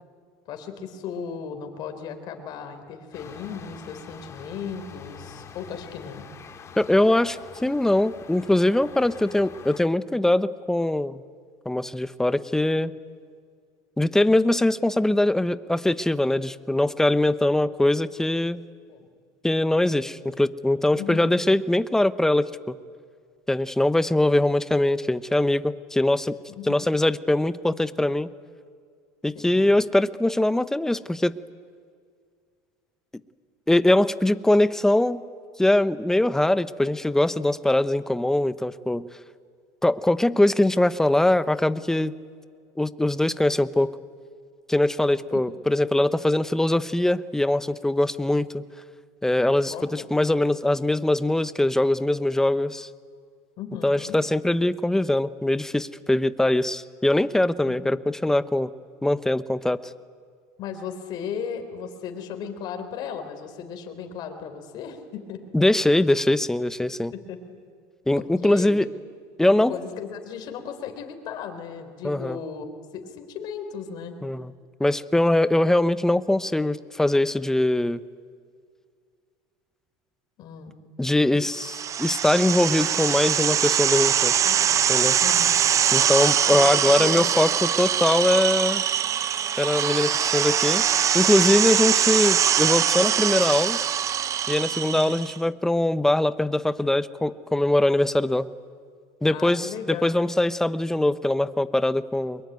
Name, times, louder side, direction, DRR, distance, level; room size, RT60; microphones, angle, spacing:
voice 1, 0.5-6.3 18.9-19.1 20.9-21.4 26.6-26.9 29.3-29.6 45.3-45.4 49.7-50.1 53.6-54.2 57.6-57.9 60.6-65.4 67.1-67.4 68.1-68.9 69.5-72.7 72.9-74.1 80.4-80.7 84.4-84.8 85.2-85.6 86.4-87.3 94.9-95.2 99.3-100.2, left 7 dB, 55° left, 6 dB, 3.8 m, -36 dB
sound 1, 3.1-9.8, left 6 dB, 35° left, 2.4 m, -45 dB
voice 2, 6.8-11.2 11.6-12.9 14.0-18.6 19.4-22.7 23.5-26.3 26.7-28.3 29.2-31.4 33.7-35.2 35.6-39.1 39.8-42.1 42.8-43.9 44.7-48.6 49.2-52.9 53.8-58.7 59.0-59.8 65.5-67.1 68.1-68.8 69.4-69.7 72.0-72.4 74.2-74.5 74.8-78.0 81.0-84.3 84.9-85.2 85.9-88.8 89.6-90.8 91.1-93.8 94.5-98.5 99.2-102.4, left 1 dB, 5° left, 14 dB, 0.9 m, -22 dB
sound 2, 81.6-95.4, right 9 dB, 40° right, 0.8 m, -23 dB
23.5 x 22.5 x 9.3 m, 2.1 s
supercardioid pair, 100°, 9 cm